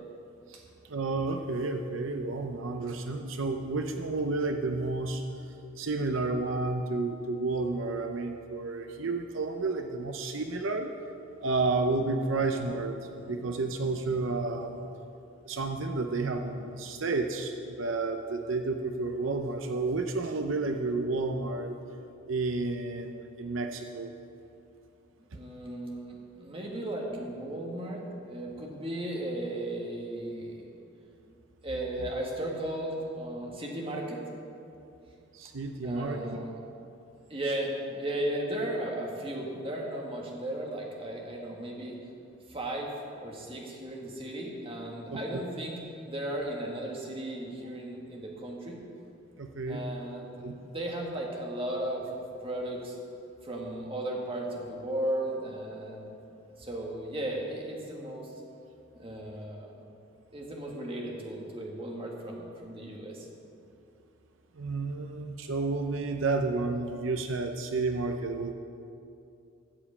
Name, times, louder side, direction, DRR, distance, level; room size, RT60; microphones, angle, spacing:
voice 1, 0.5-5.2 5.8-10.9 11.4-13.0 13.3-14.9 15.4-21.8 22.3-24.1 35.3-36.4 45.1-45.4 49.4-49.9 50.4-50.5 64.5-68.5, right 3 dB, 75° right, 5 dB, 0.6 m, -31 dB
voice 2, 25.3-30.7 31.6-34.2 35.8-36.5 37.3-42.0 42.5-42.9 43.2-45.8 46.1-48.8 49.7-52.1 52.4-53.0 53.4-56.1 56.6-58.3 58.9-59.7 60.3-63.3, right 1 dB, 25° right, -1 dB, 1.6 m, -35 dB
14.0 x 5.2 x 8.3 m, 2.6 s
head